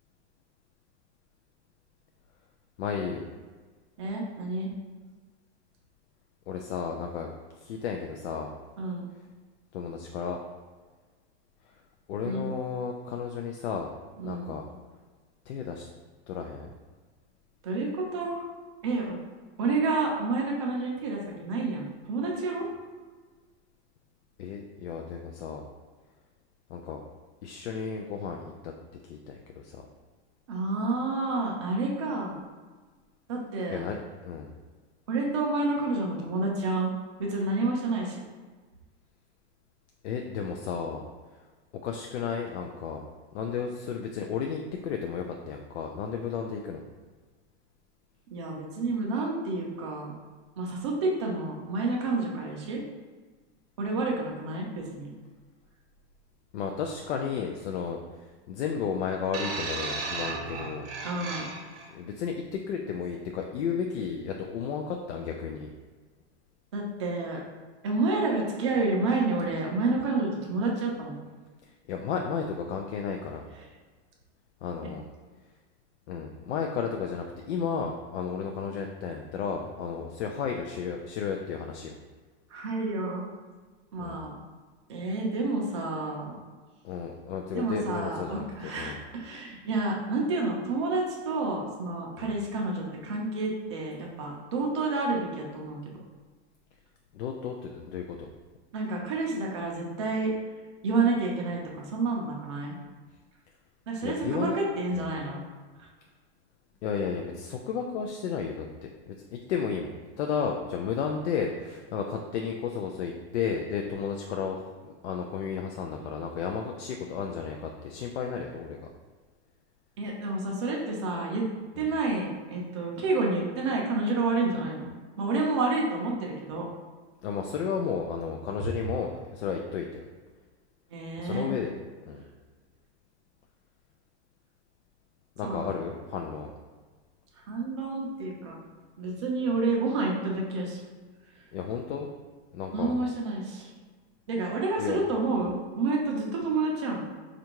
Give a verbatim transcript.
まい、え、何？俺さ、なんか聞いたんやけどさ、うん、友達から、俺うん、の彼女にさ、うん。なんか手出しとらへん？どういうこと？え、俺がお前の彼女に手出すわけないやん。友達やろ？え、いや、でもさ、なんか一緒にご飯行ったって聞いたんやけどさ。ああー、あれか。だっえ、なて、い、うん。俺とお前の彼女の友達やん。別に何もしてないし。え、でもさ、おかしくない？なんか、なんでそれ別に俺に言ってくれてもよかったやんか。なんで無断で行くの？いや、別に無難っていうか、まあ誘っていったのはお前の彼女からやし。俺悪くなくない別に。まあ確かに、その、全部お前が悪いとまでは言わんけど、うん。別に言ってくれてもいいってか言うべきやと思わんかったん逆に？だって、えお前らが付き合うより前に俺、お前の彼女と友達やったもん。いや前、前とか関係ないから。あのえ、うん前からとかじゃなくて今あの俺の彼女やったんやったらあのそれ配慮しろしろよっていう話よ。配慮。まあ、えー、でもさ、うんあてでもかででもさ、そうじゃなくていや、なんていうの、友達とその彼氏彼女って関係ってやっぱ同等であるべきだと思うけど、どうどうってどういうこと？なんか彼氏だから絶対言わなきゃいけないとかそんなのなくない？なんかそいれ束や言わな縛って言うんじゃないの？いやいやいや別に束縛はしてないよ。だって別に言ってもいいもん。ただじゃあ無断でなんか勝手にこそこそ言ってで友達からあの小耳に挟んだからなんかやましいことあるんじゃないかって心配になるよ俺が。いや、でもさ、それってさ、言ってない、えっと、敬語に言ってない彼女が悪いんじゃないの？まあ、俺も悪いと思ってるけど、あまあそれはもうあの彼女にもそれは言っといて。その上えで、ー、なんかあるそう。反論？反論っていうか、別に俺ご飯行っただけやし、いや本当なんか、何もしてないし。てか、俺がいやすると思う？お前とずっと友達やん。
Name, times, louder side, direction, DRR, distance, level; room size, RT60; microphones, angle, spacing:
voice 1, 2.8-3.2 6.5-7.3 7.6-8.5 9.7-10.4 12.1-13.9 14.2-14.7 15.5-15.9 16.3-16.7 24.4-25.7 26.7-27.0 27.4-28.7 29.0-29.9 33.7-34.5 40.0-41.0 41.8-43.0 43.3-46.8 56.5-58.0 58.5-60.9 61.9-65.7 71.9-73.4 74.6-75.0 76.1-81.9 84.0-84.2 86.8-89.0 92.2-92.3 97.1-98.3 104.0-104.6 104.9-105.1 106.8-118.9 121.8-121.9 127.2-130.0 131.2-131.7 132.1-132.2 135.4-136.5 141.5-142.1 142.5-142.9 144.8-145.0, left 6 dB, 85° left, 2 dB, 0.5 m, -33 dB
voice 2, 4.0-4.7 8.8-9.0 12.2-12.5 14.2-14.6 17.6-18.4 18.8-19.2 19.6-22.7 30.5-32.4 33.3-33.8 35.1-36.9 37.2-38.2 48.3-50.1 50.6-52.8 53.8-55.1 61.0-61.4 66.7-67.4 67.8-71.2 74.8-74.9 82.5-83.3 83.9-84.4 84.9-86.4 87.5-95.8 98.7-100.3 100.8-102.8 103.9-105.4 105.8-105.9 120.0-121.4 121.8-124.9 125.2-126.7 130.9-131.5 135.4-135.7 137.5-138.6 139.0-140.8 142.7-143.7 144.3-147.1, right 3 dB, 25° right, -1 dB, 0.4 m, -29 dB
sound 1, 59.3-61.9 62.8-63.0, right 3 dB, 55° right, 0.8 m, -35 dB
4.4 x 2.5 x 2.9 m, 1.4 s
supercardioid pair, 175°, 33 cm